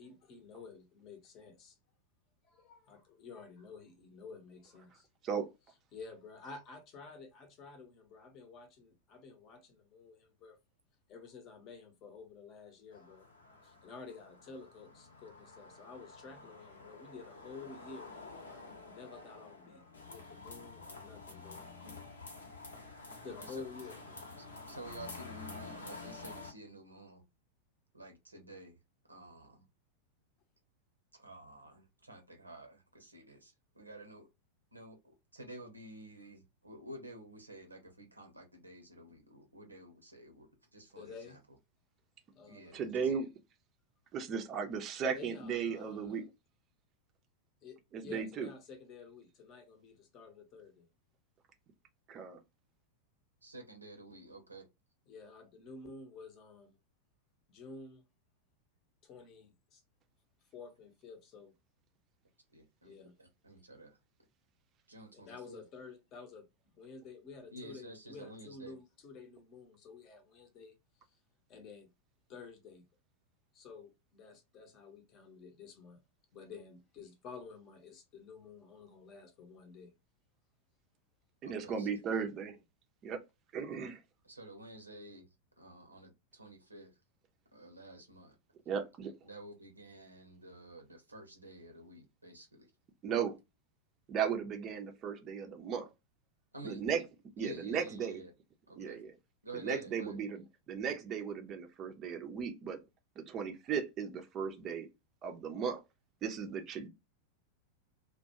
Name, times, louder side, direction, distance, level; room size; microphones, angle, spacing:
voice 1, 0.0-1.8 2.4-5.1 5.9-10.6 11.1-13.3 13.6-18.4 18.9-19.8 20.1-21.6 23.2-24.2 41.0-41.4 42.4-42.8 45.0-46.3 47.6-50.9 55.1-56.8 57.5-58.0 59.0-59.8 60.5-61.5 62.8-63.1 65.1-66.5 66.7-70.8 71.5-71.9 72.3-72.9 73.5-76.0 76.3-79.9, left 4 dB, 35° left, 0.7 m, -51 dB
sound 1, 12.9-26.5, left 3 dB, 70° left, 0.7 m, -50 dB
voice 2, 23.2-23.6 24.4-27.2 27.9-28.8 29.1-29.6 31.2-34.3 34.7-41.4 42.5-43.1 53.4-54.7 62.5-64.0 64.9-65.6 67.5-68.7 81.4-81.9 83.7-83.9 84.2-85.3 85.6-86.9 87.5-88.4 89.2-92.7 96.5-96.8 97.4-98.3 98.7-99.0 99.4-100.2, right 1 dB, 80° right, 0.7 m, -51 dB
voice 3, 42.7-43.3 44.1-46.2 47.9-48.5 52.1-52.4 81.4-82.6 83.0-83.2 83.5-84.0 88.7-89.1 93.0-93.4 94.1-95.9 96.6-97.0 97.4-98.2 98.8-99.1 99.5-102.8 103.2-104.9 105.2-105.8 106.2-106.9, right 6 dB, 30° right, 0.5 m, -36 dB
2.3 x 2.1 x 2.9 m
figure-of-eight pair, 90°, 0 cm